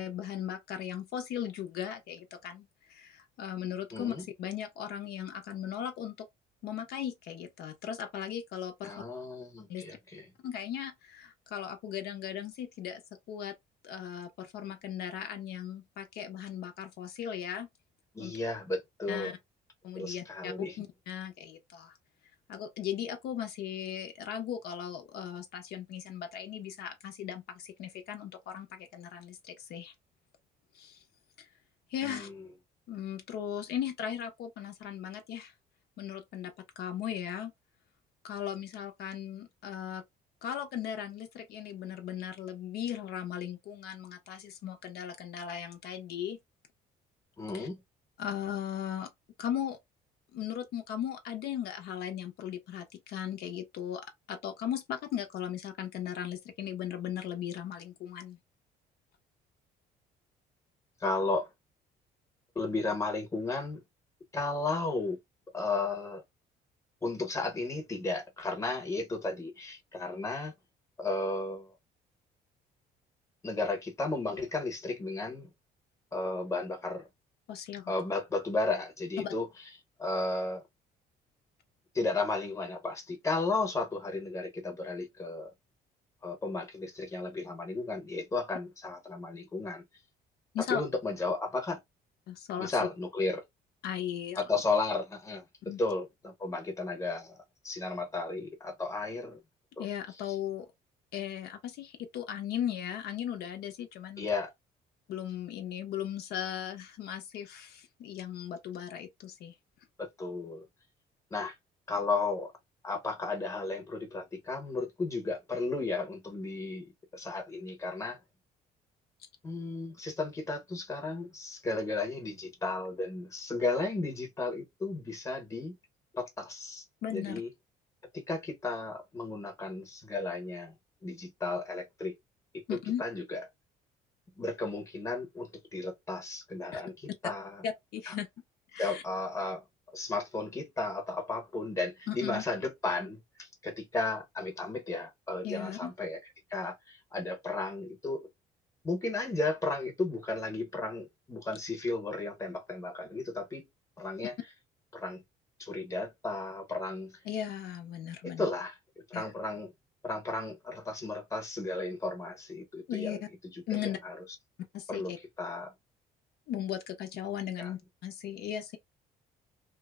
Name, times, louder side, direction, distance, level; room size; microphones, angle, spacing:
voice 1, 0.0-6.3 6.6-8.9 9.7-9.8 10.4-13.0 13.3-13.5 13.8-17.7 18.2-18.3 19.1-19.3 19.8-22.0 22.5-29.9 30.7-31.0 31.4-31.5 31.9-32.3 32.9-35.5 36.0-37.5 38.2-40.0 40.4-46.4 47.5-47.7 48.2-49.1 49.4-49.8 50.3-58.4 77.5-77.9 79.2-79.3 90.5-90.8 92.3-92.8 93.8-94.4 95.6-95.8 99.8-100.7 101.1-104.3 105.1-109.6 119.2-119.3 127.0-127.4 132.7-133.0 136.7-136.8 137.6-138.3 138.7-139.0 142.1-142.4 145.4-145.9 157.3-158.4 159.1-159.3 162.9-163.3 163.7-164.0 164.7-165.2 166.5-168.8, left 10 dB, 70° left, 0.6 m, -37 dB
voice 2, 3.9-4.2 8.8-10.2 18.1-19.3 19.9-20.8 32.0-32.5 47.4-47.8 61.0-61.5 62.5-63.8 64.3-65.2 65.5-66.2 67.0-70.5 71.0-71.7 73.4-75.5 76.1-77.1 77.9-79.5 80.0-80.6 81.9-85.5 86.2-89.8 90.7-91.8 92.6-93.4 94.4-97.4 97.6-99.4 99.8-99.9 104.2-104.5 110.0-110.6 111.3-111.5 111.9-112.5 112.8-118.2 119.4-125.7 126.1-127.5 128.1-130.7 131.0-132.1 132.7-133.4 134.4-137.6 138.1-138.2 138.8-139.6 139.9-146.2 146.5-148.3 148.8-153.7 154.0-154.3 154.9-155.2 155.6-157.2 158.2-158.8 159.1-159.7 160.0-163.2 163.5-164.2 164.9-165.7 167.6-167.7, left 3 dB, 15° left, 0.9 m, -34 dB
2.6 x 2.0 x 2.3 m
cardioid pair, 110°, 17 cm